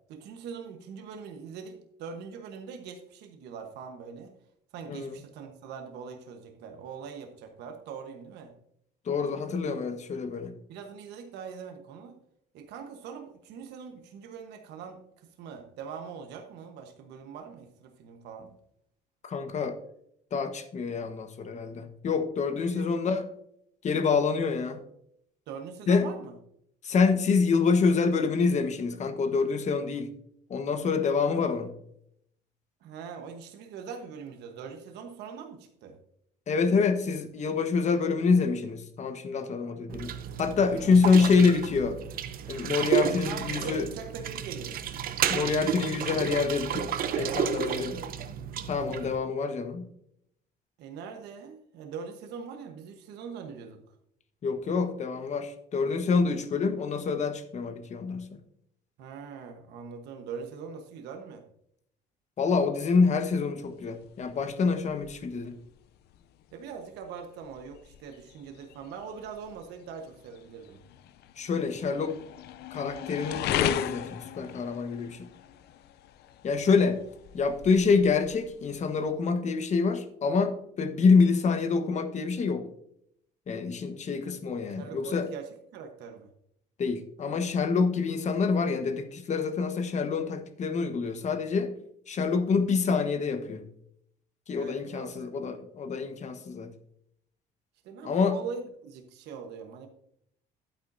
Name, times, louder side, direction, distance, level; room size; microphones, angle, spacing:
voice 1, 0.1-4.3 4.7-8.5 10.7-12.2 12.5-18.5 22.7-22.9 25.5-26.3 32.8-36.0 40.7-41.0 43.1-44.8 47.1-48.1 50.8-53.8 59.0-61.4 66.5-70.8 84.8-86.3 94.5-95.6 97.8-99.9, right 6 dB, 80° right, 1.2 m, -42 dB
voice 2, 9.0-10.5 19.2-19.8 20.3-23.3 23.8-24.8 25.9-26.1 26.8-30.1 30.5-31.7 36.5-40.1 40.4-42.0 42.5-43.9 45.3-48.0 48.7-49.9 54.4-58.4 62.4-65.6 71.4-72.2 72.7-75.3 76.4-77.0 77.3-82.7 83.5-85.3 86.8-91.7 92.1-93.7 94.5-96.7 98.0-98.4, left 5 dB, 45° left, 1.2 m, -26 dB
sound 1, 39.9-49.2, right 9 dB, 60° right, 0.8 m, -32 dB
sound 2, 63.6-79.1, left 12 dB, 75° left, 0.5 m, -39 dB
11.5 x 8.8 x 2.7 m
cardioid pair, 110°, 17 cm